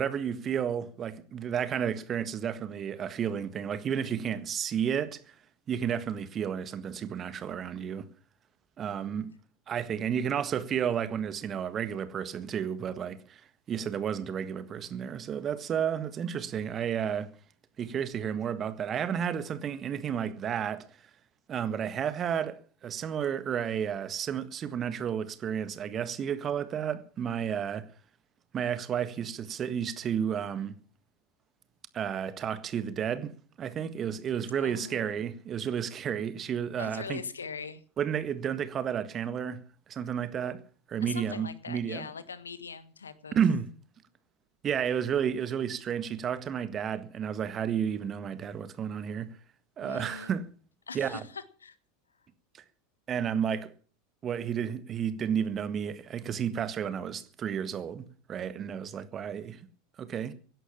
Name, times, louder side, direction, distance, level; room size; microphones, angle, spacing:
voice 1, 0.0-5.2 5.7-8.1 8.8-9.3 9.7-13.4 13.7-17.3 17.8-20.9 21.5-27.9 28.5-30.8 31.9-37.2 38.0-39.6 39.9-42.1 43.3-43.7 44.6-49.4 49.8-50.5 50.9-51.2 53.1-53.7 54.2-59.6 60.0-60.3, right 8 dB, 30° right, 1.6 m, -32 dB
voice 2, 34.6-35.2 36.8-37.8 41.0-43.4 49.8-50.3 50.9-51.8, left 6 dB, 75° left, 1.5 m, -41 dB
17.0 x 11.0 x 7.2 m
figure-of-eight pair, 80°, 0 cm